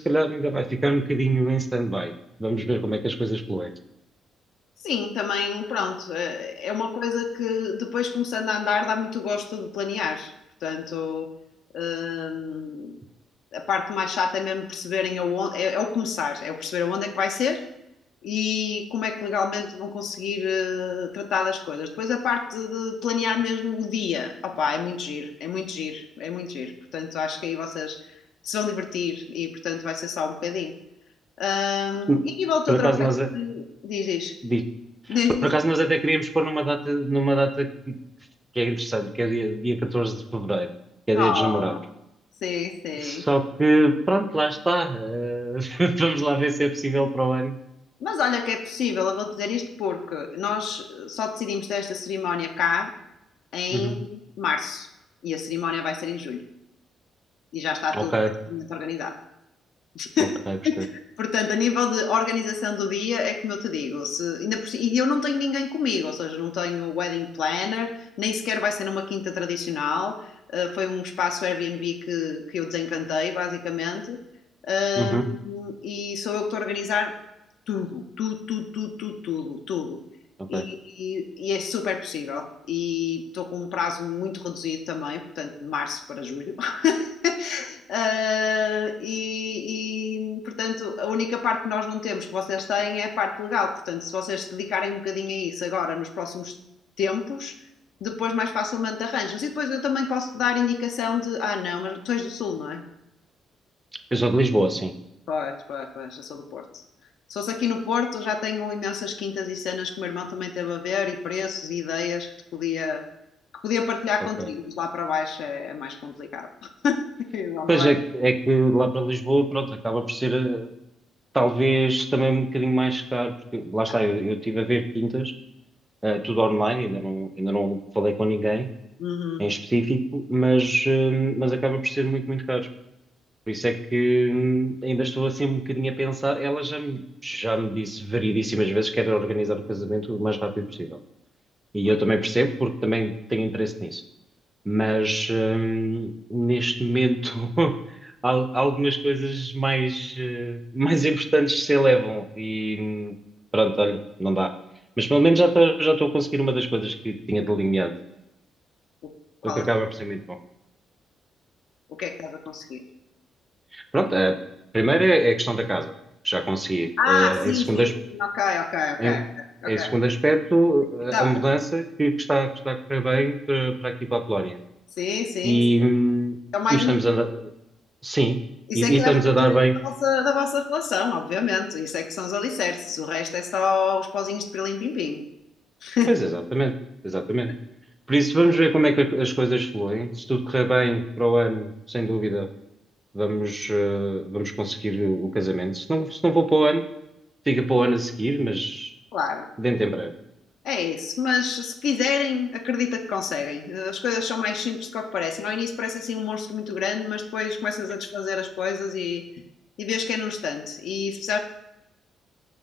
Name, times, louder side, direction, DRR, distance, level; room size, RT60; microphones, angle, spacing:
voice 1, 0.0-2.1 2.4-3.7 32.1-32.2 32.7-33.3 34.4-34.6 35.1-37.9 38.5-40.7 41.1-41.8 43.0-47.6 53.7-54.0 57.9-58.3 60.5-60.8 75.0-75.3 80.5-80.6 104.1-104.9 114.4-114.5 117.7-120.7 121.3-125.3 126.0-128.7 129.4-132.7 133.5-141.0 141.7-144.0 144.7-147.7 148.0-153.1 153.5-154.5 155.0-157.9 159.4-160.2 163.7-164.4 164.7-165.9 166.2-167.9 169.0-169.2 169.7-174.6 175.4-176.4 176.7-177.5 178.0-178.4 178.7-179.8 186.1-186.7 187.0-187.5 188.1-192.5 193.1-196.8 197.5-198.9 199.6-200.1, right 1 dB, 15° right, 7 dB, 0.4 m, -23 dB
voice 2, 4.8-10.3 10.6-11.3 11.7-12.9 13.5-17.6 18.2-28.0 28.4-30.7 31.4-33.1 33.3-34.3 35.1-35.5 41.1-41.8 42.4-43.3 48.0-52.9 53.5-54.9 55.2-56.4 57.5-58.1 58.5-59.2 60.0-60.4 60.6-74.2 74.7-77.1 77.7-80.0 80.5-96.6 97.0-97.5 98.0-102.8 105.3-106.8 107.3-113.0 113.6-117.0 117.3-117.9 123.9-124.0 129.0-129.4 141.8-142.0 159.0-159.1 159.4-159.7 162.0-162.8 167.0-169.2 169.6-169.9 171.1-171.4 175.0-175.6 176.5-176.9 178.7-179.5 179.8-185.2 185.8-186.1 199.1-199.5 200.6-209.2 209.8-211.4, left 6 dB, 75° left, 4 dB, 0.4 m, -27 dB
4.9 x 2.1 x 3.7 m, 0.87 s
cardioid pair, 90°, 0 cm